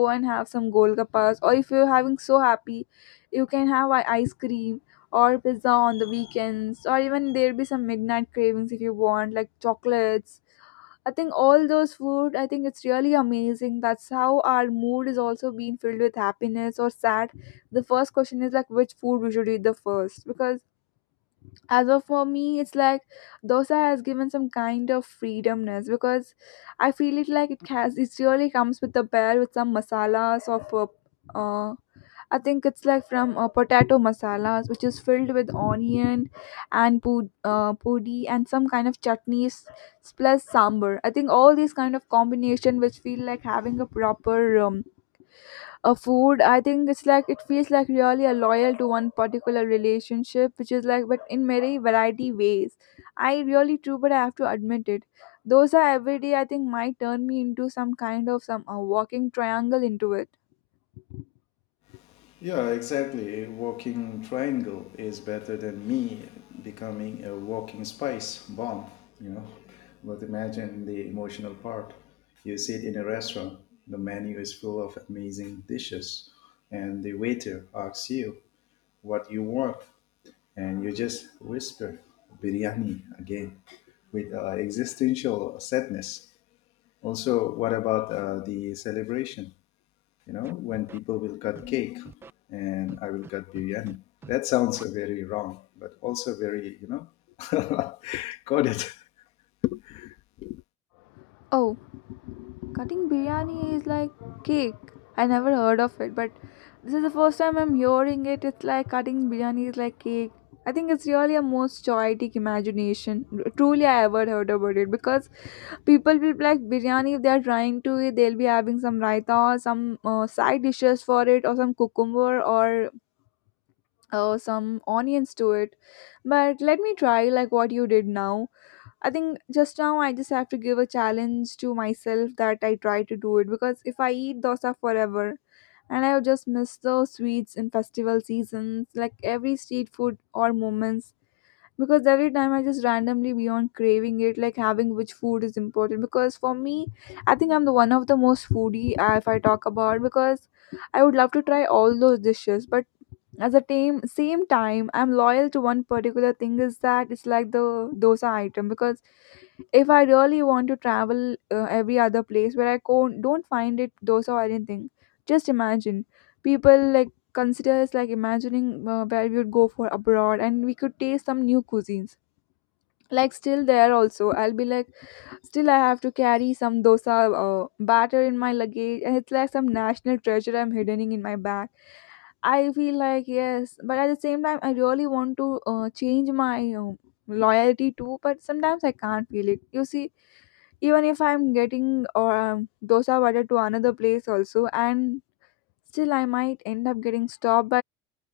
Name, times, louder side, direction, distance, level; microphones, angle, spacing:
voice 1, 0.0-4.8 5.1-10.2 10.6-20.6 21.7-30.9 31.3-31.8 32.1-39.9 40.2-44.8 45.3-52.7 53.0-60.3 61.1-61.2 101.5-101.8 102.3-104.8 105.1-110.3 110.7-122.9 124.1-141.0 141.8-150.4 150.7-152.8 153.4-159.0 159.2-159.5 159.7-164.9 165.3-166.0 166.4-167.1 167.3-172.1 173.1-187.0 187.3-190.4 190.8-195.2 195.9-197.8, left 25 dB, 80° left, 0.5 m, -24 dB
voice 2, 62.4-72.0 72.4-73.6 73.9-76.3 76.7-78.4 79.0-79.9 80.6-82.0 82.4-83.8 84.1-86.3 87.0-89.5 90.3-92.1 92.5-97.1 97.4-99.0 99.6-100.6, left 17 dB, 55° left, 2.5 m, -31 dB
Scratching (performance technique), 90.4-91.0 91.6-91.7 92.1-92.3 92.9-93.3 93.6-94.0 94.2-94.4 94.7-94.8, right 5 dB, 20° right, 1.2 m, -45 dB
cardioid pair, 150°, 13 cm